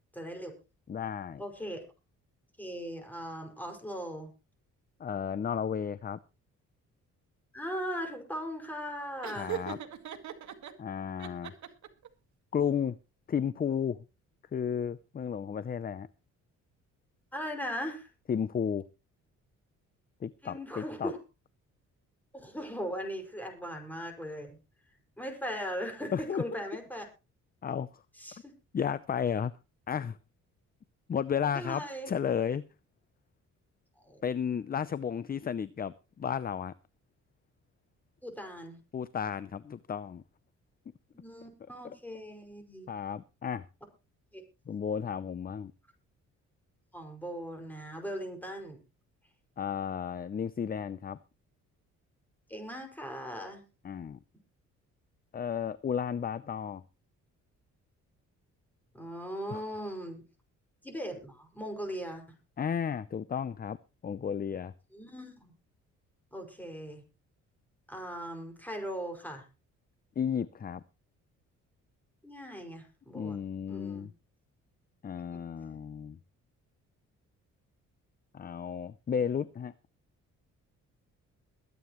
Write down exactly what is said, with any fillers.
จะได้เร็วได้โอเคโอเคอ่าออสโลเอ่อนอร์เวย์ครับอ่าถูกต้องค่ะครับอ่ากรุงทิมพูคือเมืองหลวงของประเทศอะไรฮะอะไรนะทิมพูติ๊กต็อกติ๊กต็อกโอ้โหอันนี้คือแอดวานซ์มากเลย ไม่แฟร์เลยคุณแฟร์ไม่แฟร์เอายากไปเหรออ่ะหมดเวลาครับเฉลย เป็นราชวงศ์ที่สนิทกับบ้านเราอะปูตานปูตานครับถูกต้องอืมโอเคครับอ่ะโอเคคุณโบถามผมบ้างของโบนะเวลลิงตันอ่านิวซีแลนด์ครับเก่งมากค่ะอ่าเอ่ออูลานบาตอร์อ๋อทิเบตเหรอมองโกเลียอ่าถูกต้องครับมองโกเลียอืมโอเคอ่าไคโรค่ะอียิปต์ครับง่ายไงโบอือะอืมมอ่าเอาเบรุตฮะ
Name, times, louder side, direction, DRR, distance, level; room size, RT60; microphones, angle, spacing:
voice 1, 0.2-0.5 1.4-1.8 2.6-4.3 7.5-9.6 17.3-18.1 20.4-21.2 22.3-24.6 25.2-27.0 28.2-28.5 31.4-32.1 34.0-34.2 38.2-38.8 41.1-42.9 44.3-44.4 46.9-48.8 52.5-53.6 58.9-60.2 60.8-62.3 64.9-65.5 66.3-67.0 67.9-69.4 72.2-73.4 73.7-74.1 75.3-75.4, equal, 5° left, 4 dB, 5.6 m, -39 dB
voice 2, 0.9-1.4 5.0-6.2 9.4-9.8 10.8-11.5 12.5-13.0 13.3-14.0 14.5-16.1 18.3-18.8 20.2-21.1 26.1-26.4 27.6-28.0 28.7-29.5 29.9-30.2 31.1-32.6 34.2-36.7 38.9-40.2 42.9-43.7 44.7-45.7 49.6-51.2 53.8-54.2 55.3-56.8 59.5-59.6 62.6-63.8 64.0-64.7 70.2-70.8 73.1-74.1 75.0-76.2 78.3-79.7, left 7 dB, 30° left, 16 dB, 0.6 m, -33 dB
Laughter, 9.2-10.7 11.2-12.1, right 10 dB, 65° right, 1.8 m, -39 dB
22.0 x 9.2 x 3.1 m, 0.30 s
cardioid pair, 90°, 30 cm